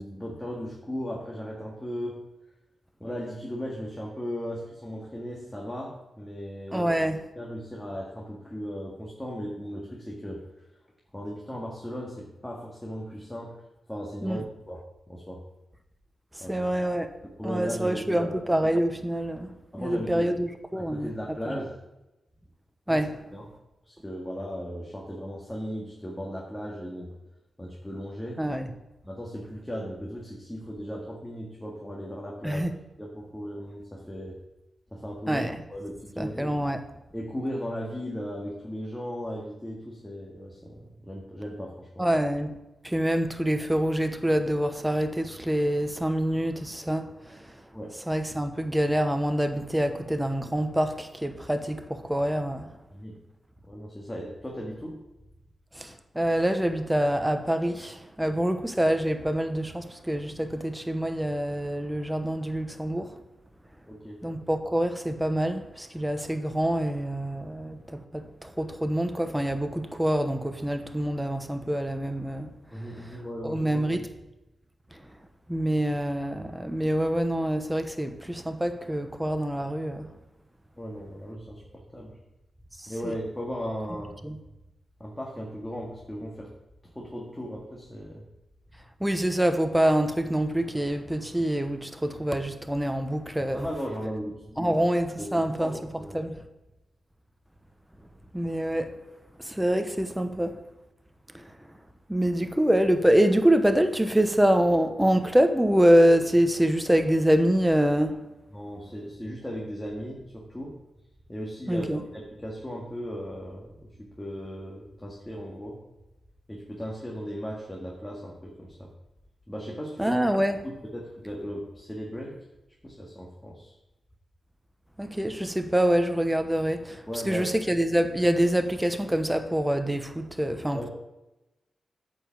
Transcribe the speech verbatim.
une bonne période où je cours, après j'arrête un peu. Voilà, dix kilomètres, je me suis un peu inscrit sur m'entraîner, ça va, mais voilà, Ouais. j'espère réussir à être un peu plus euh, constant. Mais bon, le truc, c'est que en débutant à Barcelone, c'est pas forcément le plus simple. Enfin, c'est bien, Mm. quoi, en soi. C'est Enfin, vrai, ouais. le problème Ouais, là, c'est vrai que je suis un peu j'habite. pareil au final. Il y Avant, a des j'habitais périodes où je à cours, côté de la et après. plage, donc c'était Ouais. bien. Parce que voilà, euh, je sortais vraiment cinq minutes, j'étais au bord de la plage et ben, tu peux longer. Ah ouais. Maintenant, c'est plus le cas. Donc, le truc, c'est que s'il faut déjà trente minutes, tu vois, pour aller vers la plage, il y a beaucoup, euh, ça fait, ça fait un peu long, Ouais. quoi, le petit Ça fait kilomètre. long, ouais. Et courir dans la ville euh, avec tous les gens, à éviter et tout, c'est, ouais, c'est- j'aime j'aime pas, franchement. Ouais. Puis même tous les feux rouges et tout, là, de devoir s'arrêter toutes les cinq minutes et tout ça. Ouais, C'est vrai que c'est un peu galère, à moins d'habiter à côté d'un grand parc qui est pratique pour courir. mhm. Ouais, non, c'est ça. Et toi, t'as dit tout? Euh, là, j'habite à, à Paris. Euh, pour le coup, ça va, j'ai pas mal de chance parce que juste à côté de chez moi, il y a le jardin du Luxembourg. Ok. Donc pour courir, c'est pas mal parce qu'il est assez grand et euh, t'as pas trop trop de monde quoi. Enfin, il y a beaucoup de coureurs donc au final, tout le monde avance un peu à la même, euh, Mhm, mhm, ouais, au non, je même vois. rythme. Mais, euh, mais ouais, ouais, non, c'est vrai que c'est plus sympa que courir dans la rue. euh. Ouais, non, la rue, c'est insupportable. Mais ouais, il C'est faut avoir un, compliqué. un parc un peu grand parce que bon, faire trop trop de tours après, c'est. Oui, c'est ça, faut pas un truc non plus qui est petit et où tu te retrouves à juste tourner en boucle, euh, Ah non, genre, le petit en rond et tout c'est ça, un peu fort. insupportable. Mais ouais, c'est vrai que c'est sympa. Mais du coup, ouais, le pa- et du coup, le paddle, tu fais ça en, en club ou euh, c'est c'est juste avec des amis euh, Non, c'est c'est juste avec des amis surtout. Et aussi, il y a Ok. une application un peu, euh, où tu peux t'inscrire en gros. Et tu peux t'inscrire dans des matchs, il y a de la place un peu comme ça. Bah, je sais pas si tu connais Ah ouais, peut-être le Celebrate. Je sais pas si c'est ça en France. ok, je sais pas, ouais, je regarderai. Parce Ouais, que je bah, sais qu'il y a des, app- il y a des applications comme ça pour euh, des foot, euh, enfin ouais,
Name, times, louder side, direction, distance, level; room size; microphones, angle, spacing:
voice 1, 0.0-2.2 3.0-6.9 7.4-10.4 11.1-13.6 13.9-14.4 14.7-14.8 15.1-15.4 16.4-16.6 17.4-18.4 19.7-20.3 20.7-21.8 22.9-23.0 23.3-23.5 23.8-27.1 27.6-28.4 29.0-32.7 33.0-34.4 34.9-35.4 35.7-36.6 37.1-42.0 47.7-47.9 52.9-53.2 53.6-55.0 63.9-64.2 72.7-73.8 80.8-81.6 81.9-82.2 82.9-84.1 85.0-86.5 86.9-88.2 93.5-94.7 95.2-96.1 108.5-110.7 111.3-115.8 116.5-118.9 119.5-120.3 120.6-122.4 122.8-123.7 127.1-127.5 130.7-130.9, equal, 10° left, 2.0 m, -37 dB
voice 2, 6.7-7.2 14.2-14.4 16.3-17.1 17.4-21.1 21.5-21.6 22.9-23.1 28.4-28.7 32.4-32.7 35.3-35.6 36.2-36.8 42.0-42.6 42.8-47.6 48.1-52.7 55.7-63.2 64.2-72.5 73.0-73.1 73.4-74.1 74.9-75.0 75.5-80.1 82.8-83.1 84.2-84.4 89.0-93.7 94.6-96.4 98.3-99.0 99.4-100.6 101.3-101.6 102.1-108.2 111.7-112.0 120.0-120.6 125.0-130.9, right 1 dB, 5° right, 0.9 m, -26 dB
8.5 x 5.1 x 7.4 m
cardioid pair, 70°, 0 cm